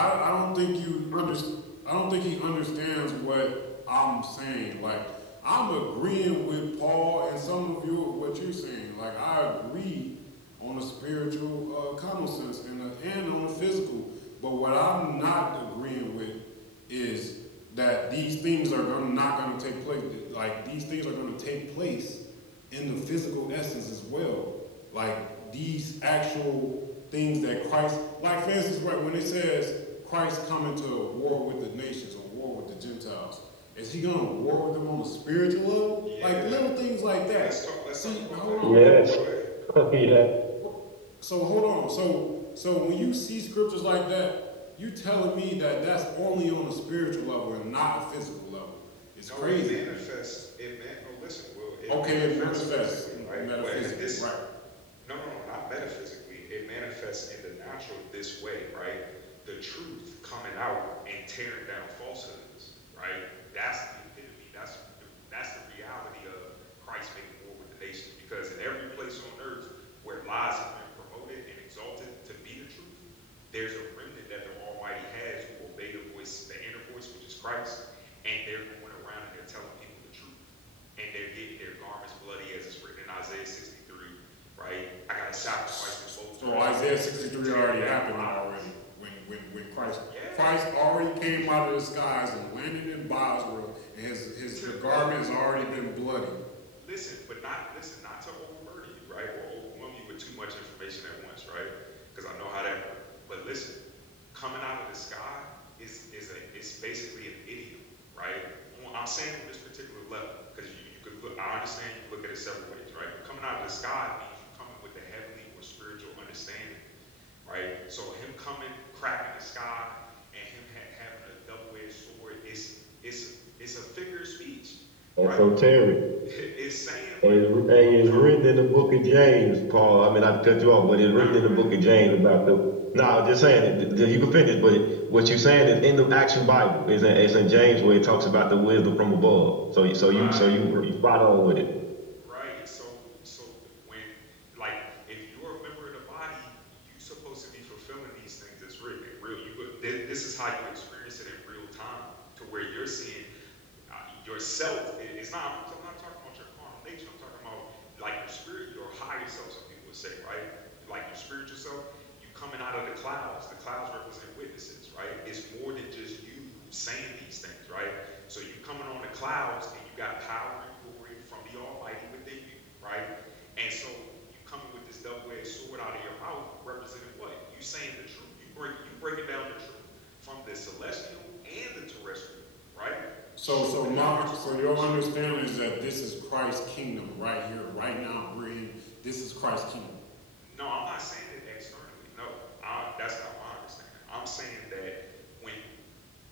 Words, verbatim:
I, I don't think you understand. I don't think he understands what I'm saying. Like, I'm agreeing with Paul and some of you what you're saying. Like, I agree on the spiritual uh, common sense and, the, and on the physical. But what I'm not agreeing with is that these things are gonna, not going to take place. Like, these things are going to take place in the physical essence as well. Like, these actual things that Christ, like for instance, right, when it says Christ coming to a war with the nations or war with the Gentiles, is he going to war with them on a spiritual level? Yeah. Like little things like that. Let's talk, let's See, hold on. Yes. Yeah. So hold on. So so when you see scriptures like that, you telling me that that's only on a spiritual level and not a physical level. It's no, crazy. It manifests. It man. Oh, listen. Well, it okay, it manifests. Right? Metaphysically, this, right? No, no, no, not metaphysically. It manifests in the natural this way, right? The truth coming out and tearing down falsehoods, right? That's the epitome. That's the, that's the reality of Christ making war with the nations. Because in every place on earth where lies have been promoted and exalted to be the truth, there's a remnant that the Almighty has who obey the voice, the inner voice, which is Christ, and they're going around and they're telling people the truth, and they're getting their garments bloody, as it's written in Isaiah sixty-three, right? I got to sacrifice this whole. So Isaiah sixty-three already happened already. When when when Christ yeah. Christ already came out of the skies and landed in Bosworth, and his his the garment has already been bloody. Listen, but not listen, not to overburden you, right, or overwhelm you with too much information at once, right? Because I know how that works. But listen, coming out of the sky is is a it's basically an idiom, right? I'm saying on this particular level, because you, you could look, I understand you look at it several ways, right? But coming out of the sky means you coming with the heavenly or spiritual understanding, right? So him coming, cracking the sky, and him ha having a double-edged sword, it's it's it's a figure of speech. Right? Esoteric. It's saying. Like, hey, it's written in the book of James, Paul. I mean, I cut you off, but it's written in the book of James about the. No, just saying it. You can finish, but what you're saying is in the action Bible. It's in, it's in James where it talks about the wisdom from above. So, so you, right. so you, you spot on with it. Right. So, so when, like, if you're a member of the body, you're supposed to be fulfilling these things that's written in real. You, this is how you experience it in real time, to where you're seeing uh, yourself. It's not. I'm not talking about your carnal nature. I'm talking about like your spirit, your higher self. Some people would say, right? Like your spiritual self. Coming out of the clouds, the clouds represent witnesses, right? It's more than just you saying these things, right? So you coming on the clouds and you got power and glory from the Almighty within you, right? And so you coming with this double-edged sword out of your mouth, representing what? You saying the truth. You break, you breaking down the truth from the celestial and the terrestrial, right? So, so now, so your understanding is that this is Christ's kingdom right here, right now. We're in. This is Christ's kingdom. No, I'm not saying it externally. No, I, that's not my understanding. I'm saying that when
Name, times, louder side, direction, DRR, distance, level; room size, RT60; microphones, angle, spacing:
voice 1, 0.0-1.4 1.9-3.5 3.9-5.0 5.4-10.1 10.6-14.0 14.4-16.3 16.9-17.3 17.7-22.2 22.7-24.4 24.9-26.7 27.1-29.7 30.0-33.4 33.8-37.5 37.9-39.0 40.6-40.7 41.2-42.2 42.6-44.3 44.7-48.8 49.2-50.0 51.9-54.4 85.7-86.2 86.4-88.6 89.0-90.0 90.4-96.4 183.4-190.0, left 1 dB, 50° left, 1 dB, 2.3 m, -29 dB
voice 2, 36.0-36.7 37.4-39.5 49.2-54.2 55.0-63.2 63.5-72.9 73.5-79.9 80.1-80.3 81.0-83.6 83.9-88.7 90.1-90.6 91.4-91.5 94.5-95.1 95.6-95.7 96.8-103.0 103.3-103.8 104.3-105.5 105.8-107.8 108.1-108.4 108.7-110.2 110.5-122.7 123.0-123.3 123.6-124.8 125.2-125.5 126.3-127.4 127.8-128.5 131.1-131.7 140.0-140.6 142.1-152.1 152.4-153.5 153.9-160.5 160.8-182.5 182.7-183.0 183.4-185.0 190.4-195.9, equal, ahead, -5 dB, 4.9 m, -40 dB
voice 3, 38.6-39.2 39.8-40.3 125.2-126.0 127.2-132.6 132.9-134.8 135.1-141.8, right 1 dB, 50° right, 6 dB, 1.7 m, -19 dB
18.5 x 6.5 x 8.4 m, 1.3 s
head